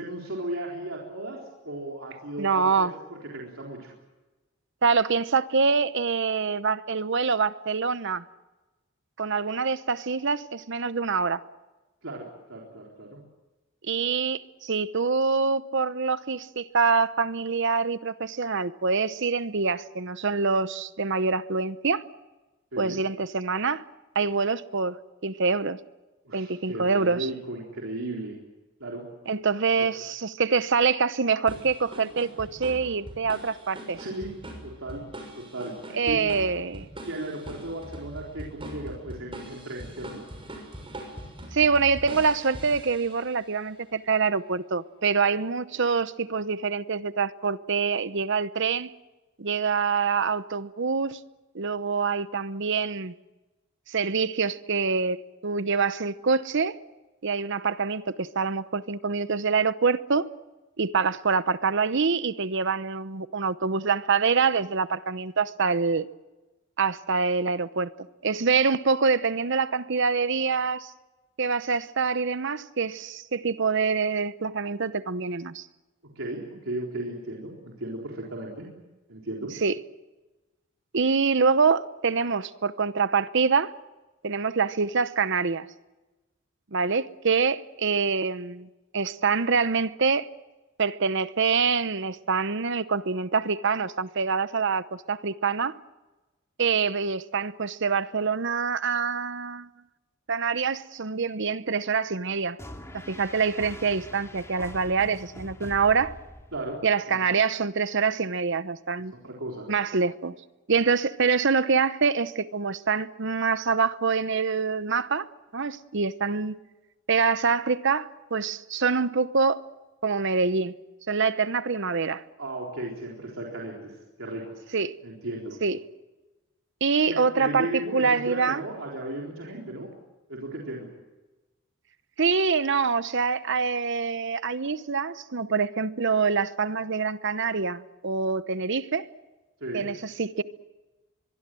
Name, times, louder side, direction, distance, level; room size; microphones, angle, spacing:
voice 1, 0.0-3.9 12.0-13.2 22.7-23.0 26.2-28.4 28.8-29.0 29.8-29.9 34.0-34.3 34.6-35.0 35.4-35.7 36.1-36.2 37.0-40.2 45.7-45.9 76.2-78.7 79.1-79.5 106.5-106.8 107.1-107.2 109.2-109.7 122.4-124.6 125.0-125.6 127.1-129.9 130.3-130.9 139.6-139.9, right 1 dB, 80° right, 3.9 m, -35 dB
voice 2, 2.4-2.9 4.8-8.2 9.2-11.4 13.8-22.0 22.8-23.8 24.1-25.8 26.3-27.3 29.3-34.0 35.9-36.9 41.5-48.9 49.4-51.2 51.5-53.1 53.9-56.8 57.2-60.3 60.8-66.1 66.8-67.9 68.2-70.9 71.4-75.7 79.6-79.7 80.9-83.7 84.2-85.7 86.7-88.7 88.9-90.3 90.8-95.8 96.6-99.7 100.3-102.6 102.9-106.1 106.8-109.1 109.7-110.3 110.7-115.3 115.5-116.6 117.1-119.6 120.0-120.7 121.1-122.2 124.7-124.9 125.6-125.8 126.8-128.6 132.2-139.1 139.7-140.4, right 5 dB, 65° right, 0.9 m, -25 dB
sound 1, 31.5-43.4, right 1 dB, 25° right, 6.3 m, -42 dB
sound 2, 102.6-106.9, left 1 dB, 15° left, 2.5 m, -43 dB
23.5 x 22.5 x 7.7 m
head